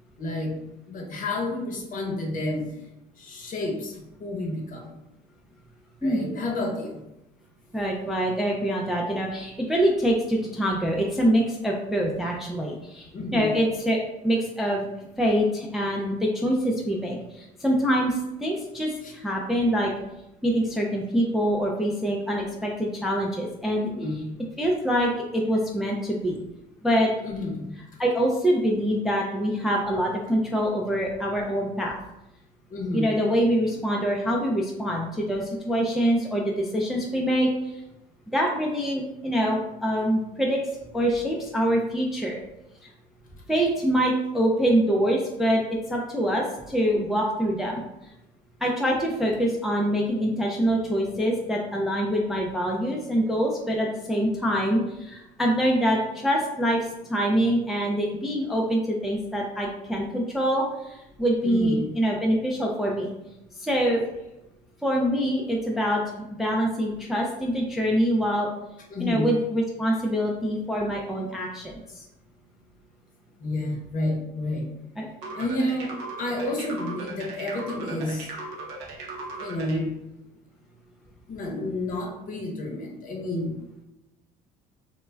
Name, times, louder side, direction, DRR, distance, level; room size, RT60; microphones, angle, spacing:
voice 1, 0.2-0.5 0.9-2.6 3.2-5.0 6.0-6.9 13.1-13.6 19.0-19.1 23.8-24.3 27.2-27.6 32.7-33.1 61.4-61.9 68.9-69.3 73.4-74.6 75.3-75.9 76.2-78.3 79.4-79.9 81.3-83.6, left 1 dB, 40° left, 0 dB, 0.8 m, -30 dB
voice 2, 7.7-14.9 15.2-19.9 20.4-23.8 24.6-26.4 26.8-27.1 28.0-31.9 32.9-37.5 38.3-40.6 40.9-42.4 43.5-47.8 48.6-63.1 63.6-64.0 64.8-68.5 69.0-72.0 75.0-75.1, equal, ahead, -2 dB, 0.4 m, -25 dB
sound 1, 75.2-79.8, right 3 dB, 70° right, 0.6 m, -38 dB
2.2 x 2.1 x 3.3 m, 0.92 s
hypercardioid pair, 65°, 21 cm